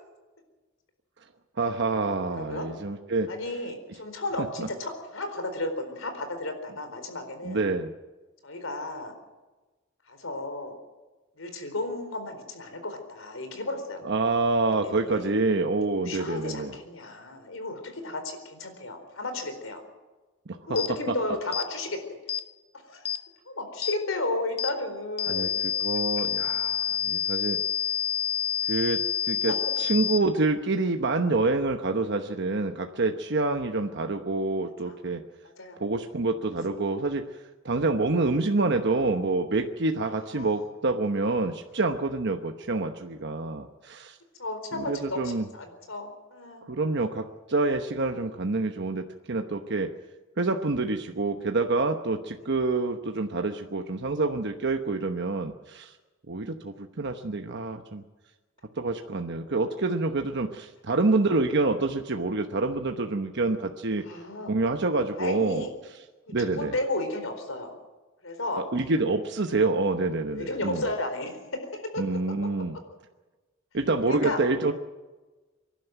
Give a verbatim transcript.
아하. 그러고요. 이제 이렇게 아니 좀 처음에 진짜 처 다 받아들였거든. 다 받아들였다가 마지막에는 네. "저희가 가서 늘 즐거운 것만 있진 않을 것 같다." 얘기해 버렸어요. 아 "여행이 거기까지. 오 쉬워지지 네네네네. 않겠냐." 이걸 어떻게 다 같이 괜찮대요. 다 맞추겠대요. 그걸 어떻게 믿어요. 다 맞추시겠대. 다 맞추시겠대요 아니 일단은. 그거 야 이게 사실 그 그러니까 친구들끼리만 여행을 가도 사실은 각자의 취향이 좀 다르고 또 그쵸. 이렇게 맞아요. 보고 싶은 것도 다르고 사실 당장 먹는 음식만 해도 뭐 몇 끼 다 같이 먹다 보면 쉽지 않거든요, 그 취향 맞추기가. 그쵸. 취향 맞추기 그래서 너무 좀 쉽지 않죠. 아. 그럼요. 각자의 시간을 좀 갖는 게 좋은데 특히나 또 이렇게 회사분들이시고 게다가 또 직급도 좀 다르시고 좀 상사분들이 껴있고 이러면 오히려 더 불편하신데 아 좀 답답하실 것 같네요. 그 어떻게든 좀 그래도 좀 다른 분들의 의견은 어떠실지 모르겠어요. 다른 분들도 좀 의견 같이 아. 공유하셔 가지고 다행히 이 두 분 네네네. 빼고 의견이 없어요. 아 그래서 의견이 없으세요? 어 네네네네. 의견이 음. 없어요 안에. 음. "일단 모르겠다." 그러니까 일정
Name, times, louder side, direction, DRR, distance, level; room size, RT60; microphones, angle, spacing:
voice 1, 1.6-3.3 4.6-4.7 7.4-7.9 14.0-16.7 20.5-20.6 25.3-27.6 28.7-35.2 35.8-44.2 44.7-45.5 46.7-49.9 50.4-55.9 56.3-58.0 58.8-64.0 64.5-65.7 66.3-66.7 68.6-70.8 72.0-72.8 73.7-74.7, right 3 dB, 60° right, 5 dB, 1.0 m, -27 dB
voice 2, 2.3-2.7 3.3-7.6 8.4-9.1 10.1-10.7 11.4-14.0 14.8-15.3 16.0-19.8 20.7-22.0 22.8-23.1 23.5-25.6 29.4-29.6 34.8-35.0 35.6-35.8 36.7-36.8 40.3-40.6 44.4-46.7 64.0-64.5 65.2-65.7 66.3-67.8 68.2-68.6 70.3-72.2 74.1-74.4, left 2 dB, 80° left, 6 dB, 4.3 m, -33 dB
heart monitor beep, 20.8-20.9 21.5-21.7 22.3-22.5 23.1-23.2 23.8-24.0 24.6-24.7 25.2-30.2, left 9 dB, 30° left, 0.8 m, -28 dB
25.5 x 11.5 x 9.2 m, 1.2 s
head